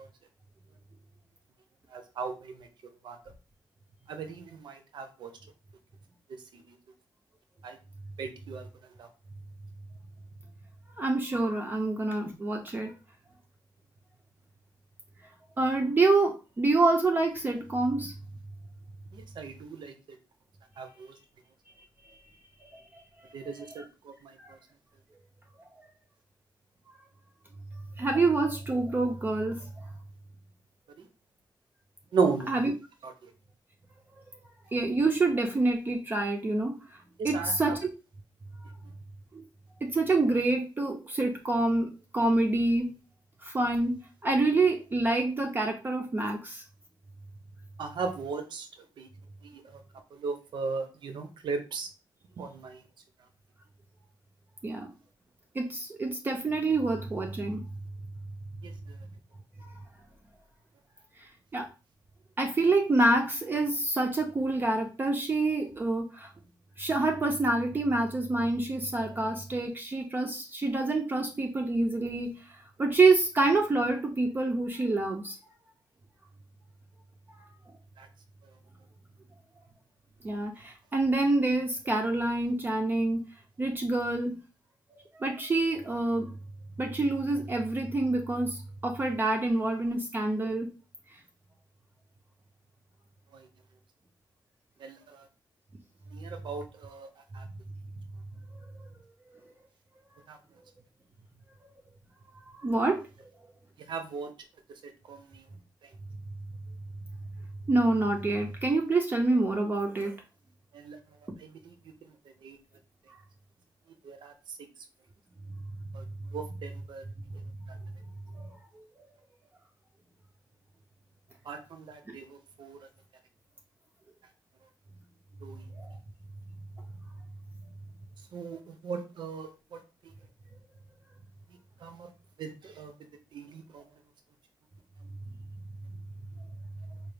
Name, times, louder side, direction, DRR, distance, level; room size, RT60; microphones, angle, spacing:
voice 1, 1.9-2.5 3.0-3.2 4.1-5.3 7.6-7.8 8.2-8.6 9.0-9.1 19.1-19.9 20.8-21.1 23.3-24.3 32.1-32.7 33.0-33.1 37.2-37.8 47.8-48.7 49.0-49.1 49.4-49.6 50.2-51.9 52.4-52.8 58.6-58.7 78.0-78.1 94.8-95.0 96.1-97.1 97.3-97.4 100.3-100.4 103.9-104.3 105.1-105.4 110.7-111.0 111.6-111.7 112.4-112.6 114.0-114.3 115.9-116.0 116.3-117.0 121.5-122.8 125.4-125.6 128.3-129.8 131.8-132.1 132.4-132.9 133.3-133.8, right 5 dB, 70° right, 6 dB, 0.6 m, -36 dB
voice 2, 11.0-12.9 15.6-18.1 22.6-23.0 23.4-23.8 24.4-24.5 28.0-29.6 32.5-32.7 34.7-37.0 37.2-37.9 39.3-39.4 39.8-41.9 42.1-42.9 43.4-46.6 54.6-54.9 55.5-57.6 61.2-61.7 62.4-66.3 66.8-72.3 72.8-75.4 80.2-83.2 83.6-84.4 85.1-86.3 86.8-90.7 102.5-103.0 107.7-110.1 118.4-118.5 122.1-122.2 125.8-125.9, right 2 dB, 25° right, 3 dB, 0.4 m, -27 dB
4.6 x 2.3 x 3.3 m, 0.32 s
wide cardioid pair, 175°, 8 cm